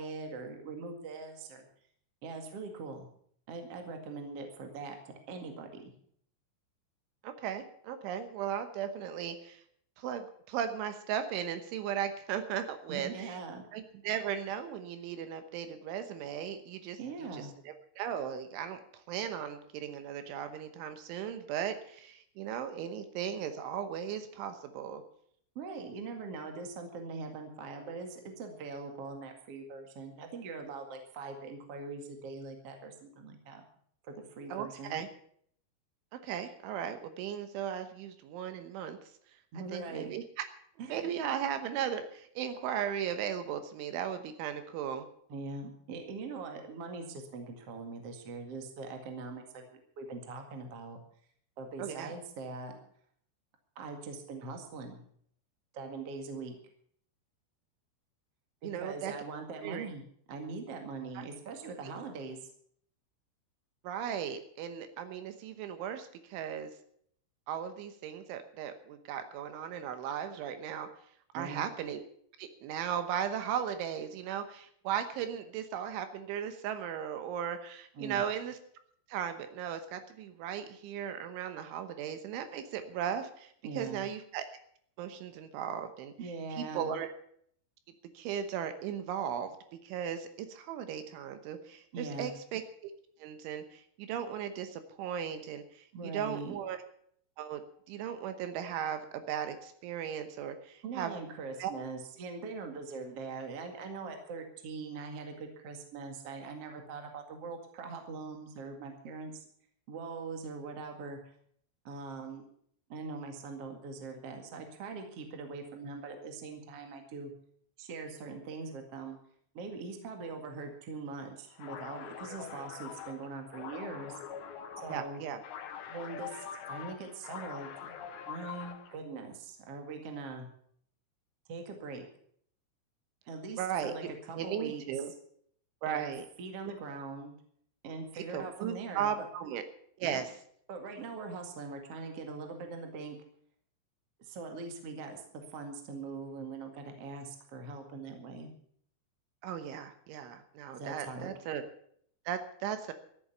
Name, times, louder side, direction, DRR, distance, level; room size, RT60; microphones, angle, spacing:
voice 1, 0.0-1.7 2.2-3.1 3.5-5.9 12.9-13.6 17.0-17.5 25.6-33.6 34.0-35.0 39.5-40.1 40.9-41.1 45.3-51.0 51.6-52.8 53.8-55.0 55.7-56.6 58.7-60.0 60.3-62.4 71.3-71.7 78.0-78.2 83.6-84.0 86.2-86.9 91.9-92.3 95.9-96.6 100.8-109.3 109.9-111.2 111.8-112.5 112.9-117.3 117.8-119.2 119.5-124.2 124.8-125.2 125.9-128.0 128.3-130.5 131.5-132.0 133.3-134.8 135.9-136.1 136.4-137.3 137.8-139.3 140.0-140.2 140.7-143.2 144.2-148.5 150.7-151.3, right 4 dB, 45° right, 4 dB, 2.1 m, -42 dB
voice 2, 7.2-9.6 10.0-13.4 13.7-25.0 34.5-35.1 36.2-39.0 39.7-40.4 40.9-45.1 51.8-52.1 58.6-59.1 59.6-59.9 61.1-61.3 63.8-66.7 67.5-70.9 71.3-72.0 72.4-78.6 79.1-84.4 85.0-86.1 86.6-87.1 88.1-89.5 89.8-92.9 93.2-96.8 97.4-97.6 97.9-101.1 101.6-101.7 124.9-125.4 133.6-133.9 134.3-135.1 135.8-136.3 138.1-139.6 140.0-140.3 149.4-151.6 152.3-152.9, right 9 dB, 80° right, 9 dB, 3.4 m, -37 dB
sound 1, 121.5-129.0, left 8 dB, 70° left, 3.3 m, -44 dB
14.0 x 9.0 x 8.4 m, 0.64 s
omnidirectional pair, 5.6 m